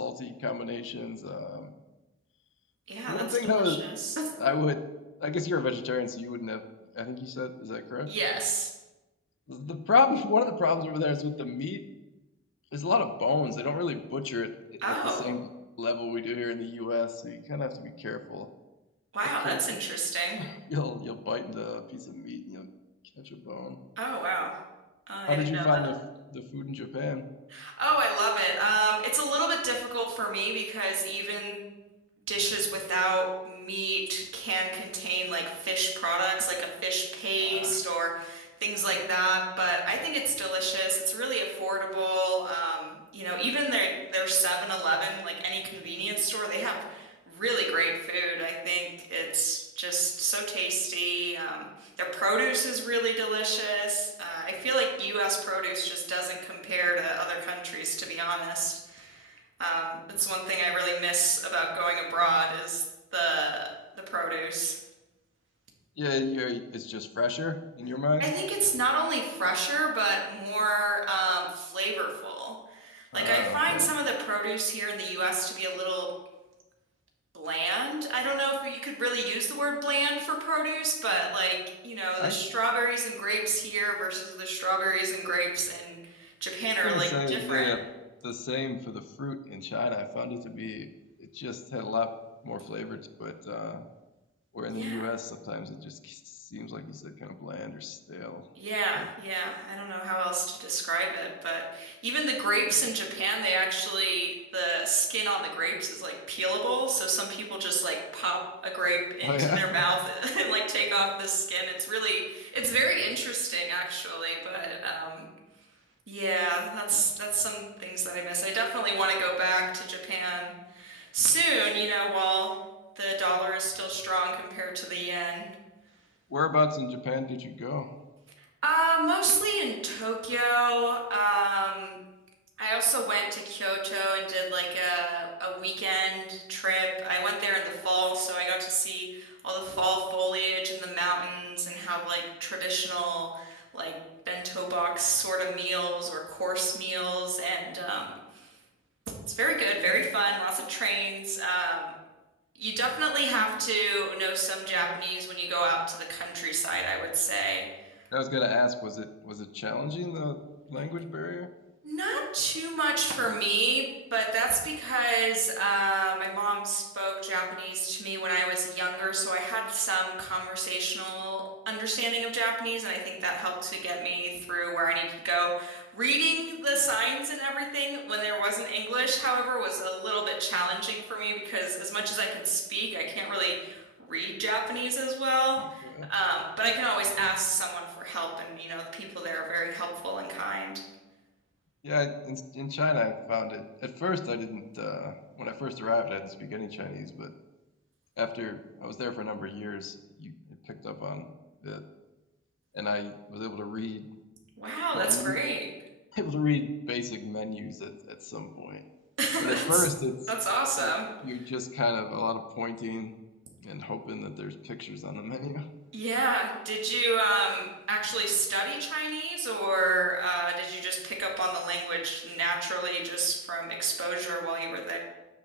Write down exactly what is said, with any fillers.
salty combinations. Um, yeah, that's delicious. Was, I would, I guess you're a vegetarian, so you wouldn't have, I think you said, is that correct? Yes. The problem, one of the problems over there is with the meat, there's a lot of bones. They don't really butcher it at oh. the same level we do here in the U S, so you kind of have to be careful. Wow, that's interesting. You'll you'll bite into a piece of meat and you'll catch a bone. Oh, wow. I How did you find the, the food in Japan? Oh, I love it. Um, it's a little bit difficult for me because even dishes without meat can contain like fish products, like a fish paste or things like that. But I think it's delicious. It's really affordable. Um, you know, even their their seven eleven, like any convenience store, they have really great food. I think it's just so tasty. Um, their produce is really delicious. Uh, I feel like U S produce just doesn't compare to other countries, to be honest. Um, it's one thing I really miss about going abroad is the the produce. Yeah, it's just fresher in your mind? I think it's not only fresher, but more um, flavorful. Like uh, I find okay. some of the produce here in the U S to be a little bland. I don't know if you could really use the word bland for produce, but like, you know, the I, strawberries and grapes here versus the strawberries and grapes in Japan are like same, different. Yeah, the same for the fruit in China. I found it to be, it just had a lot more flavors, but uh, where in the yeah. U S sometimes it just seems like you said kind of bland or stale. Yeah, yeah. I don't know how else to describe it, but even the grapes in Japan, they actually, the skin on the grapes is like peelable, so some people just like pop a grape into oh, yeah? their mouth and like take off the skin. It's really, it's very interesting actually, but um, yeah, that's, that's some things that I miss. I definitely want to go back to Japan soon, you know, while the dollar is still strong compared to the yen. Whereabouts in Japan did you go? Uh, mostly in Tokyo. Um, I also went to Kyoto and did like a, a weekend trip. I went there in the fall, so I got to see all the fall foliage in the mountains and have like traditional like bento box sort of meals or course meals, and um, it's very good, very fun, lots of trains. Um, You definitely have to know some Japanese when you go out to the countryside, I would say. I was going to ask, was it was it challenging, the language barrier? Not too much for me, but that's because uh, my mom spoke Japanese to me when I was younger, so I had some conversational understanding of Japanese, and I think that helped to get me through where I needed to go. Reading the signs and everything when there wasn't English, however, was a little bit challenging for me because as much as I can speak, I can't really read Japanese as well. Um, but I can always ask someone for help, and you know, the people there are very helpful and kind. Yeah, in, in China I found it, at first I didn't, uh, when I first arrived I didn't speak any Chinese, but after I was there for a number of years, you picked up on it, and I was able to read. Wow, that's um, great. Able to read basic menus at, at some point. But at first it's that's awesome. You're just kind of a lot of pointing and hoping that there's pictures on the menu. Yeah. Did you um, actually study Chinese, or uh, did you just pick up on the language naturally just from exposure while you were there?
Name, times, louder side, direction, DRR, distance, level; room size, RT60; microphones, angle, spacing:
voice 1, 0.0-1.7 3.1-3.8 4.4-4.8 5.2-6.6 6.9-8.1 9.5-11.8 12.7-15.4 15.8-18.5 19.4-19.8 20.4-22.7 23.2-23.8 25.3-25.9 26.3-27.2 37.4-37.8 66.0-68.3 73.1-73.9 82.2-82.4 86.8-87.8 88.2-90.9 91.2-92.1 92.4-93.8 94.5-96.2 96.5-98.4 99.0-99.1 109.2-109.6 126.3-127.9 158.1-160.4 160.7-161.5 185.6-185.7 185.9-186.1 191.8-197.3 198.2-201.2 201.6-201.8 202.7-204.1 204.9-205.4 206.1-208.8 209.4-210.2 210.8-210.9 211.2-213.1 213.6-215.7, left 4 dB, 70° left, 11 dB, 0.6 m, -31 dB
voice 2, 2.9-3.2 3.6-4.3 8.1-8.7 14.8-15.3 19.1-20.4 24.0-24.6 25.1-25.9 27.5-31.6 32.3-59.3 59.6-62.8 63.1-63.7 64.0-64.8 68.2-76.1 77.3-81.6 81.8-87.7 94.7-95.1 98.6-115.3 116.1-122.6 123.0-125.5 128.6-132.0 132.6-144.0 144.3-148.1 149.3-152.0 152.6-157.9 161.8-190.7 204.6-205.7 209.2-209.9 210.3-211.1 215.9-225.0, right 3 dB, 75° right, 1 dB, 1.9 m, -29 dB
13.0 x 7.1 x 3.6 m, 1.0 s
head